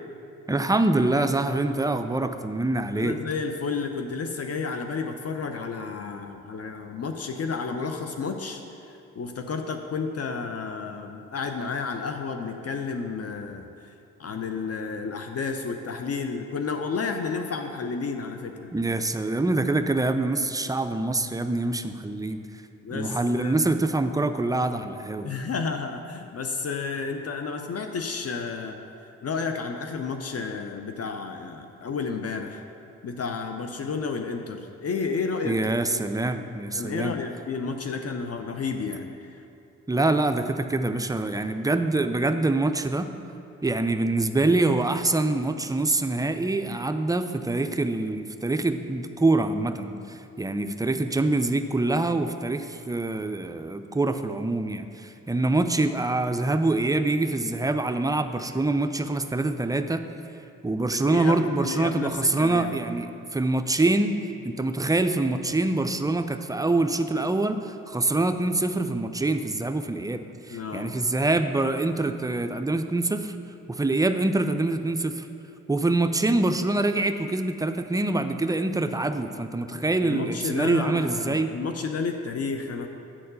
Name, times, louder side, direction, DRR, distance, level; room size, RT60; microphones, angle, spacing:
voice 1, 0.5-3.2 18.7-22.4 22.9-25.3 35.4-37.2 39.9-43.1 43.6-60.0 60.6-64.1 64.4-73.3 73.7-75.3 75.7-81.5, right 2 dB, 10° right, 8 dB, 0.4 m, -25 dB
voice 2, 3.0-13.9 14.2-18.7 22.8-23.8 25.2-28.8 29.2-32.6 33.0-35.7 36.7-39.4 60.9-62.7 70.5-70.9 80.0-82.9, left 5 dB, 40° left, 5 dB, 0.6 m, -31 dB
7.3 x 4.3 x 6.7 m, 2.7 s
hypercardioid pair, 45°, 38 cm